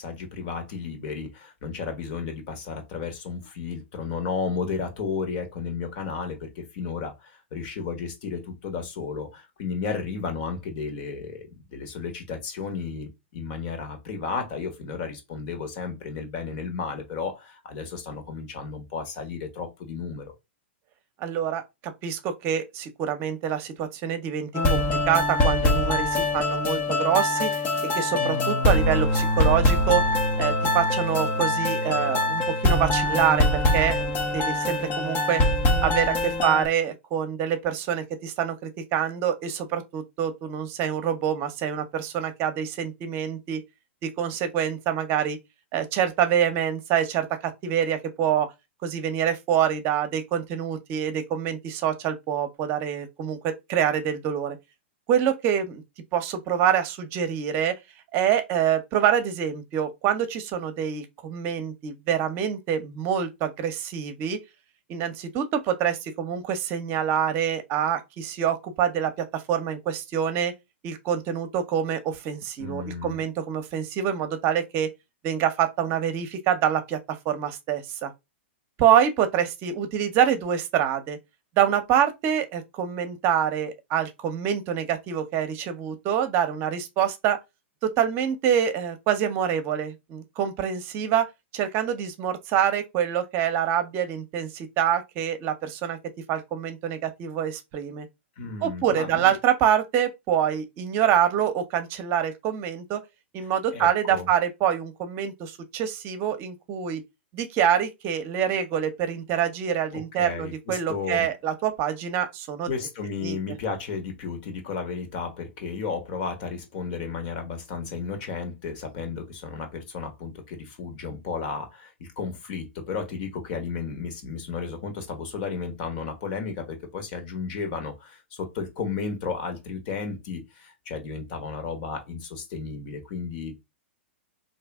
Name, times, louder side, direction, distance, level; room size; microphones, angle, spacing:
voice 1, 0.0-20.3 72.6-73.2 98.4-99.3 103.7-104.3 109.9-111.3 112.7-133.6, left 5 dB, 50° left, 1.4 m, -33 dB
voice 2, 21.2-30.0 30.4-35.4 35.8-43.6 44.0-45.4 45.7-48.5 48.8-54.6 55.1-55.8 56.1-57.7 58.1-64.4 64.9-70.5 70.8-74.9 75.2-78.1 78.8-81.2 81.6-87.4 87.8-91.2 91.5-96.0 96.3-98.1 98.6-103.0 103.3-107.0 107.3-112.7 113.2-113.4, right 9 dB, 35° right, 0.8 m, -26 dB
sound 1, 24.5-36.7, left 1 dB, 30° left, 0.7 m, -23 dB
3.3 x 2.8 x 3.5 m
hypercardioid pair, 125°, 7 cm